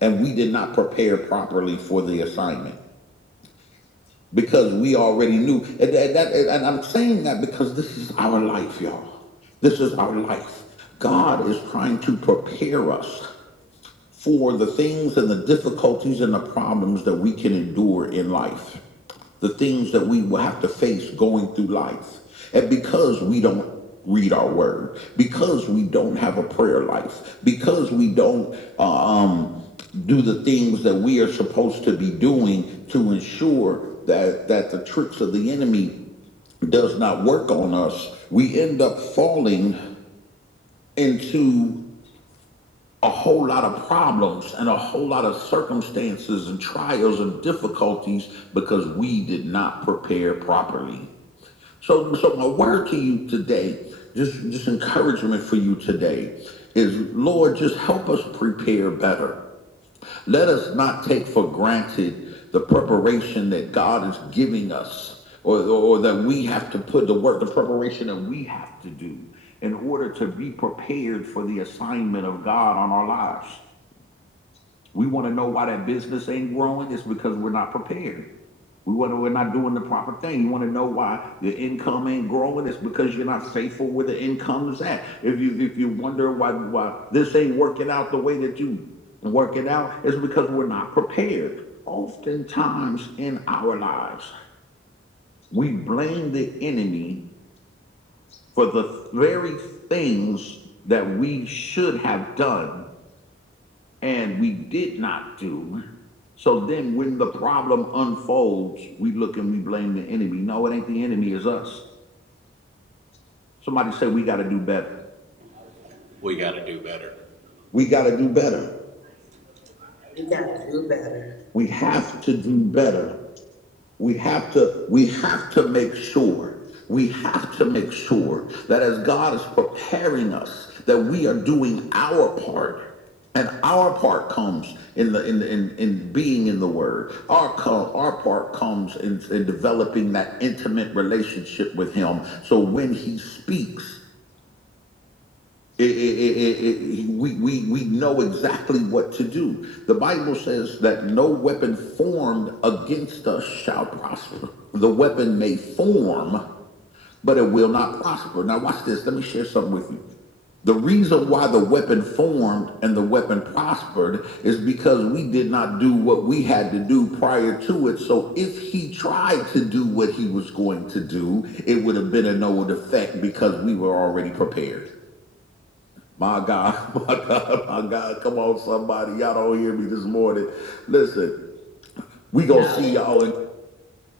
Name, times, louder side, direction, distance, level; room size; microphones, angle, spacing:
voice 1, 0.0-2.7 4.3-9.2 9.6-13.3 13.8-18.8 19.4-23.6 24.0-29.5 29.9-33.8 34.1-35.9 36.6-39.9 41.0-41.8 43.0-51.1 51.4-59.3 60.0-73.6 74.9-78.2 78.9-88.8 89.2-91.5 91.9-94.5 95.5-97.2 98.6-98.9 99.1-100.6 100.8-102.9 104.0-105.9 106.4-111.8 113.6-114.9 117.7-118.7 121.5-123.1 124.0-132.9 133.3-144.0 145.8-156.5 156.9-160.0 160.6-174.8 176.2-181.3 182.0-182.1 182.3-183.3, left 1 dB, 35° left, 1.4 m, -21 dB
voice 2, 115.4-117.1 119.0-120.2, right 2 dB, 35° right, 2.5 m, -33 dB
voice 3, 120.1-121.3 182.5-183.3, left 2 dB, 60° left, 3.5 m, -24 dB
27.5 x 18.0 x 7.1 m
head